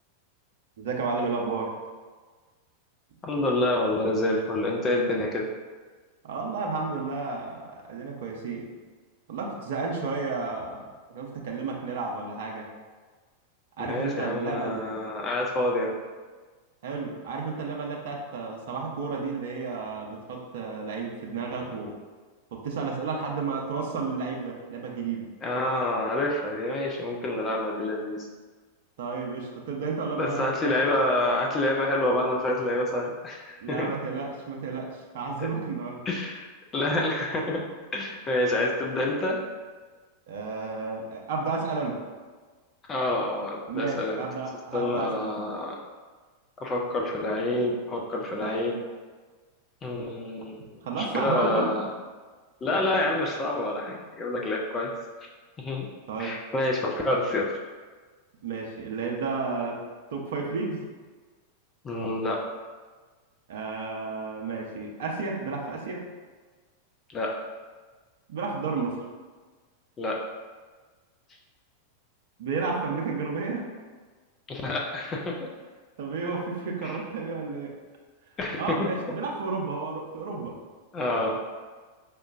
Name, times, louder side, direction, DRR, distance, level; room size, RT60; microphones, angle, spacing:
voice 1, 0.8-1.7 6.2-8.7 9.3-12.6 13.8-14.9 16.8-21.9 22.6-25.3 29.0-30.5 33.6-36.0 40.3-42.0 43.7-45.4 48.4-48.7 50.8-51.7 56.1-56.3 58.4-59.7 60.1-60.8 63.5-66.0 68.3-68.9 72.4-73.6 76.0-77.7 78.6-80.5, right 4 dB, 55° right, 0 dB, 0.6 m, -32 dB
voice 2, 3.2-5.5 13.8-15.9 25.4-28.3 30.2-33.9 35.4-35.5 36.1-37.7 37.9-39.4 42.9-44.2 44.7-45.8 46.6-48.8 49.8-51.9 52.6-54.9 55.6-55.9 56.2-57.5 61.8-62.4 67.1-67.3 70.0-70.2 74.5-75.5 76.8-77.0 78.4-78.9 80.9-81.4, left 1 dB, 25° left, 0 dB, 0.5 m, -28 dB
4.8 x 2.2 x 2.5 m, 1.4 s
figure-of-eight pair, 90°, 0 cm